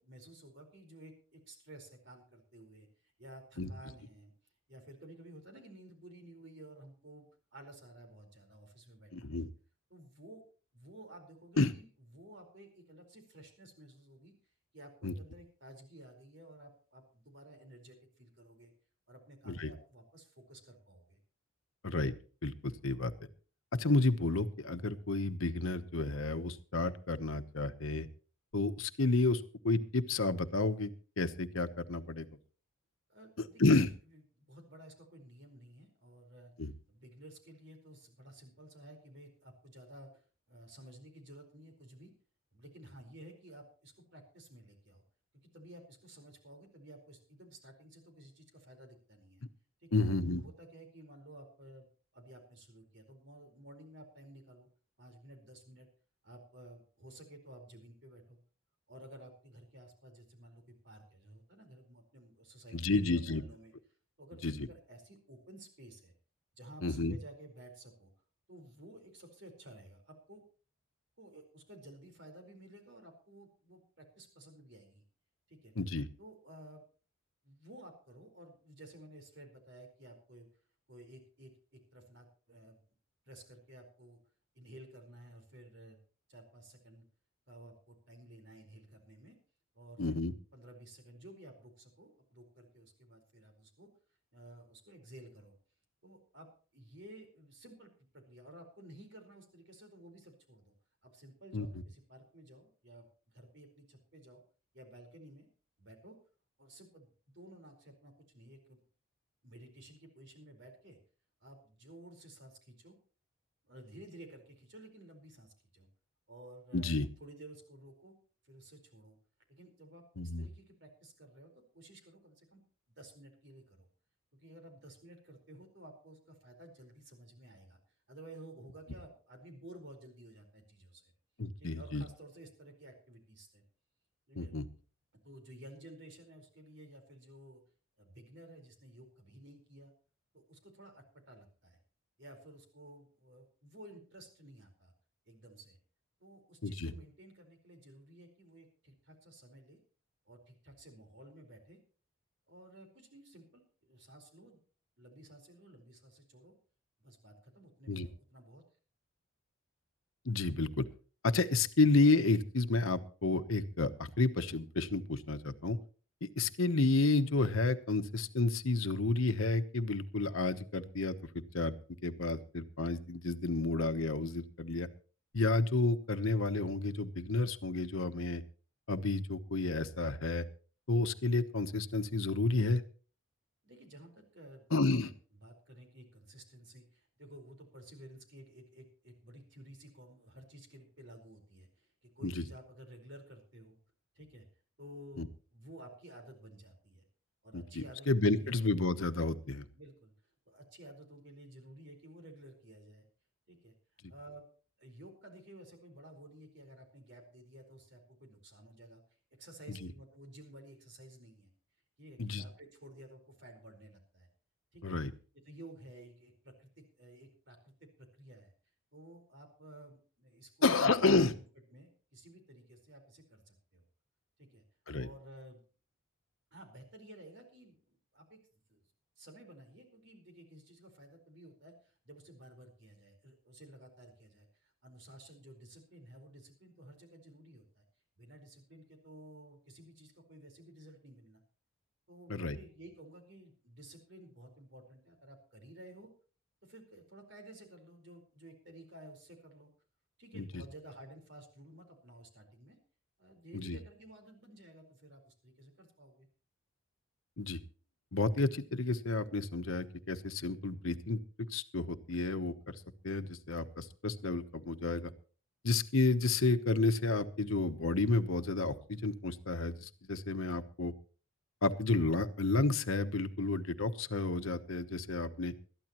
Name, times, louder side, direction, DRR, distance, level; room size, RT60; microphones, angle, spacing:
voice 1, 0.0-4.3 4.7-9.4 9.9-10.4 10.7-14.3 14.7-18.7 19.1-21.2 33.1-40.2 40.5-42.1 42.5-45.0 45.5-49.4 49.8-50.0 50.4-51.9 52.1-54.7 55.0-55.9 56.2-58.4 58.9-63.7 64.2-66.1 66.6-68.1 68.5-70.4 71.2-75.0 75.5-75.7 76.2-76.8 77.4-80.5 80.9-82.8 83.3-84.2 84.5-86.0 86.3-87.0 87.5-89.3 89.7-90.2 90.5-93.9 94.3-95.5 96.0-100.7 101.0-103.1 103.3-104.4 104.7-105.5 105.8-106.2 106.6-108.8 109.4-111.0 111.4-112.9 113.6-115.9 116.3-116.9 117.2-118.1 118.4-119.2 119.5-122.6 123.0-123.9 124.3-127.8 128.1-131.0 131.6-133.6 134.3-134.5 135.2-137.6 138.0-139.9 140.3-141.8 142.2-144.9 145.3-145.8 146.2-149.8 150.3-151.8 152.5-154.6 155.0-156.5 157.0-158.6 183.6-193.8 194.1-194.4 194.8-197.0 197.4-198.5 199.7-200.1 200.5-203.0 203.5-203.7 204.1-204.5 204.8-209.0 209.4-211.5 212.0-214.3 214.7-215.0 215.4-218.5 218.9-220.8 221.3-221.4 221.7-223.8 224.4-224.6 225.0-225.6 226.5-228.4 228.7-228.8 229.2-237.8 238.2-241.4 242.1-246.1 246.6-249.7 250.2-252.8 253.2-256.3, right 1 dB, 55° right, 5 dB, 4.6 m, -54 dB
voice 2, 9.1-9.5 11.6-11.7 15.0-15.1 19.5-19.7 21.8-22.1 22.4-23.1 23.8-28.1 28.5-30.9 31.2-32.3 33.4-33.9 36.6-36.7 49.9-50.4 62.7-63.4 64.4-64.7 66.8-67.2 75.8-76.1 90.0-90.3 101.5-101.7 116.7-117.1 120.2-120.5 131.4-132.0 134.4-134.6 146.6-146.9 157.9-158.1 160.2-160.8 161.2-165.8 166.2-171.2 171.5-171.8 172.0-174.9 175.3-178.4 178.9-180.4 180.9-182.8 184.7-185.1 192.2-192.4 195.2-195.3 197.5-199.7 209.7-209.9 212.2-212.4 214.8-215.1 220.6-221.3 224.9-225.1 242.3-242.6 250.3-250.6 253.5-253.8 257.4-257.6 258.1-261.2 261.5-262.7 263.0-265.1 265.6-270.9 271.6-275.5, left 3 dB, 75° left, 10 dB, 1.1 m, -31 dB
21.0 x 13.5 x 3.1 m, 0.38 s
head